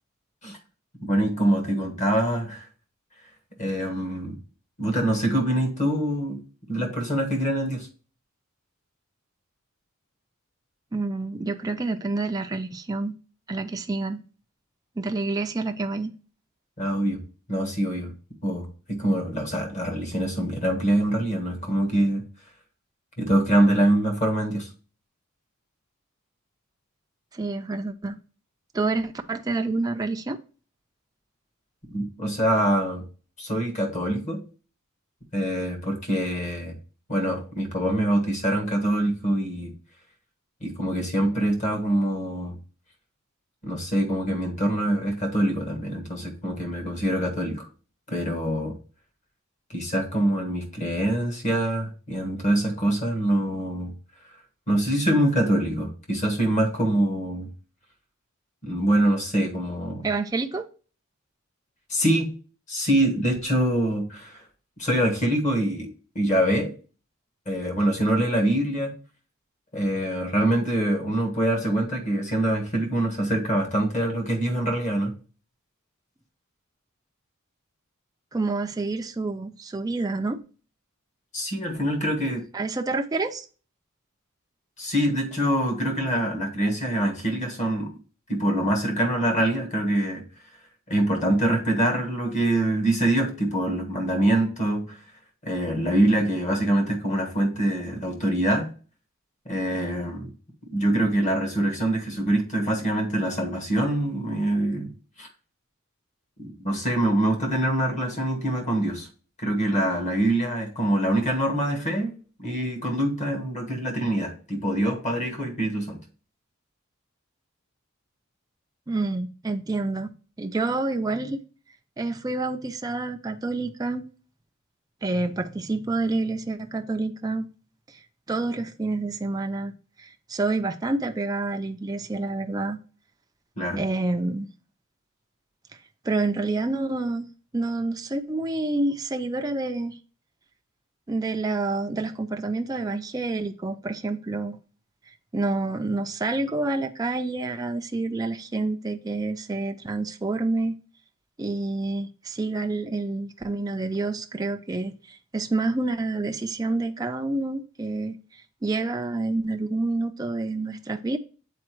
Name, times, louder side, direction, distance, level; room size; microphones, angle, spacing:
voice 1, 1.0-2.7 3.6-4.4 4.8-6.4 6.7-7.9 16.8-17.2 17.5-18.1 18.4-22.2 23.2-24.7 31.9-33.0 33.4-34.4 35.3-36.8 37.1-39.7 40.6-42.6 43.6-47.7 48.1-48.8 49.7-53.9 54.7-57.5 58.6-60.1 61.9-62.3 62.7-64.4 64.8-65.9 66.1-66.7 67.5-68.9 69.7-75.1 81.3-82.4 84.8-87.9 88.3-90.2 90.9-95.0 95.4-98.7 99.4-100.3 100.7-105.3 106.4-109.1 109.4-116.0 133.6-133.8, right 1 dB, 35° left, 1.3 m, -24 dB
voice 2, 10.9-13.1 13.5-14.2 15.0-16.1 27.3-28.2 28.7-30.4 60.0-60.7 78.3-80.4 82.5-83.5 118.9-121.4 122.0-124.0 125.0-127.5 127.9-128.0 128.3-132.8 133.8-134.5 136.0-137.3 137.5-140.0 141.1-144.6 145.3-150.8 151.4-161.2, right 2 dB, 15° right, 0.4 m, -28 dB
7.4 x 4.2 x 3.0 m
head